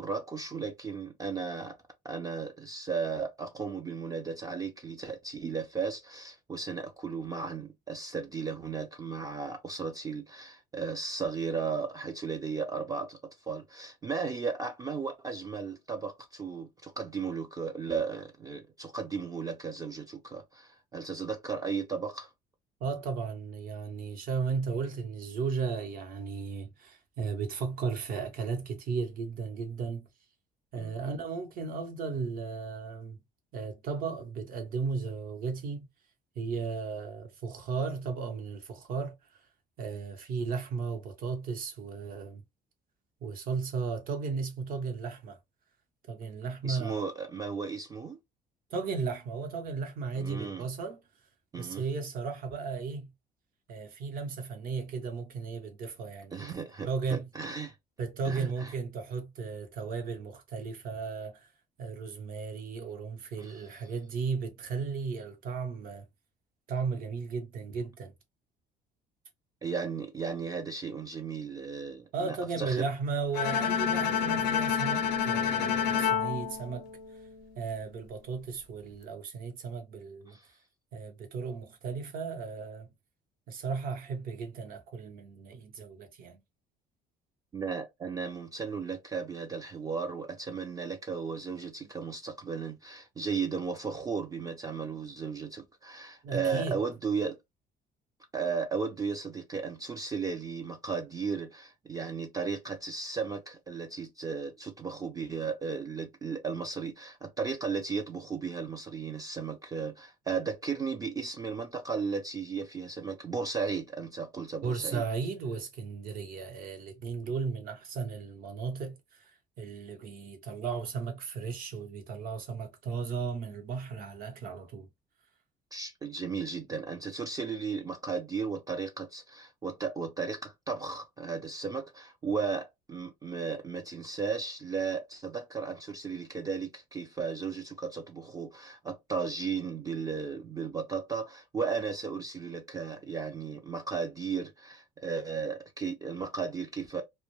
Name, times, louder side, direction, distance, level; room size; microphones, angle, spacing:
voice 1, 0.0-1.8 2.0-22.3 30.8-31.0 46.6-48.2 50.2-50.7 51.5-51.8 56.3-57.8 58.3-58.7 63.4-63.8 69.6-72.9 80.3-80.5 87.5-97.4 98.3-115.0 125.7-147.0, right 5 dB, 20° right, 0.3 m, -35 dB
voice 2, 22.8-30.1 30.7-33.2 33.5-35.9 36.4-39.1 39.8-42.4 43.2-45.4 46.1-47.1 48.7-51.0 51.6-53.1 53.7-56.5 56.8-57.3 58.0-61.5 61.8-66.0 66.7-68.1 72.1-76.9 77.6-80.4 80.9-82.9 83.5-86.4 96.2-96.7 114.6-119.3 119.6-124.9, right 5 dB, 60° right, 0.8 m, -35 dB
Bowed string instrument, 73.3-77.5, left 7 dB, 75° left, 0.5 m, -29 dB
2.1 x 2.1 x 2.9 m
cardioid pair, 135°, 17 cm